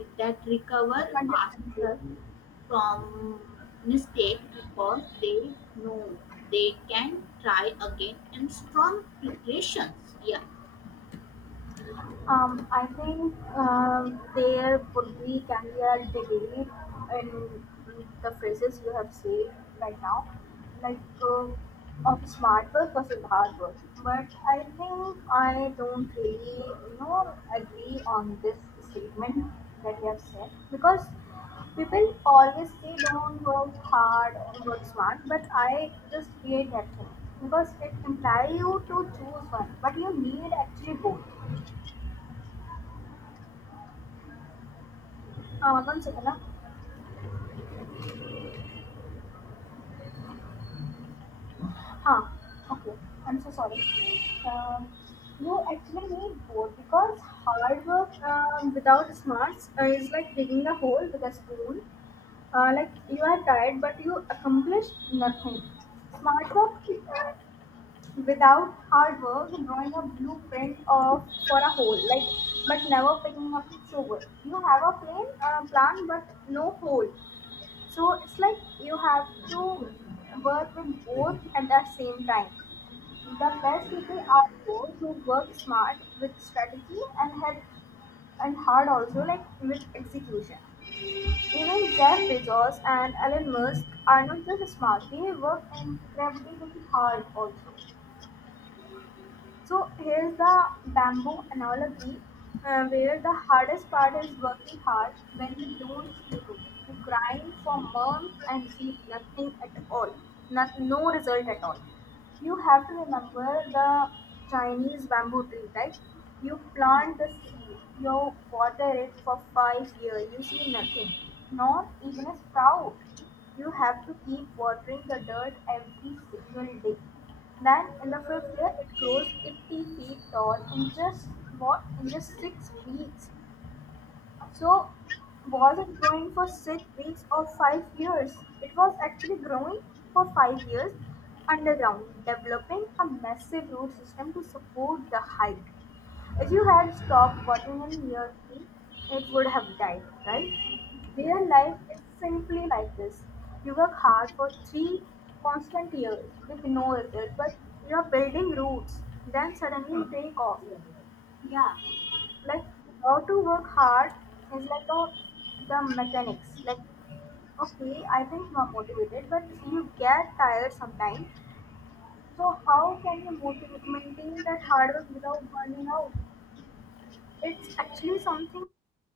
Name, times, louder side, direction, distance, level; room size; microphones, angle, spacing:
voice 1, 0.2-1.5 1.8-2.0 2.7-3.4 3.8-4.4 4.8-6.1 6.5-8.5 8.7-9.9 10.2-10.4 33.0-33.1 67.1-67.2 151.2-151.3 161.4-161.8, left 10 dB, 80° left, 0.6 m, -28 dB
voice 2, 1.8-2.1 11.9-16.6 17.1-17.5 18.2-19.5 19.8-20.2 20.8-21.0 21.2-21.5 22.0-23.7 24.0-28.6 29.0-29.5 29.8-30.5 30.8-31.0 31.8-36.8 37.4-41.2 41.5-41.6 42.7-42.8 45.6-46.4 47.8-48.6 50.7-50.9 51.6-51.7 52.1-52.3 52.7-52.8 53.3-54.9 55.4-57.1 57.5-61.3 61.6-61.8 62.5-65.6 66.2-67.3 68.2-73.6 73.9-74.2 74.4-76.2 76.5-77.1 78.0-79.9 80.3-82.5 83.2-86.3 86.6-87.6 88.4-90.4 90.9-97.5 99.7-102.2 102.6-104.5 104.9-105.1 105.4-106.1 106.6-106.7 107.1-109.5 109.9-110.1 110.5-111.7 112.4-114.1 114.5-115.9 116.4-117.3 118.0-121.3 121.5-122.9 123.6-124.0 124.3-126.1 126.6-126.9 127.6-131.1 131.6-132.5 132.9-133.1 134.6-134.9 135.5-136.8 137.0-138.3 138.8-139.8 140.2-140.9 141.5-143.9 144.2-144.3 144.8-145.5 146.4-148.3 149.0-150.9 151.2-151.8 152.2-153.1 153.6-155.0 155.4-156.2 156.6-157.5 157.9-158.8 159.3-160.7 161.8-162.6 163.0-164.1 164.5-165.1 165.4-166.4 166.7-166.8 167.8-171.2 172.4-173.6 173.9-176.1 177.4-178.6, left 3 dB, 15° left, 0.4 m, -27 dB
3.0 x 2.1 x 2.4 m
cardioid pair, 90°, 20 cm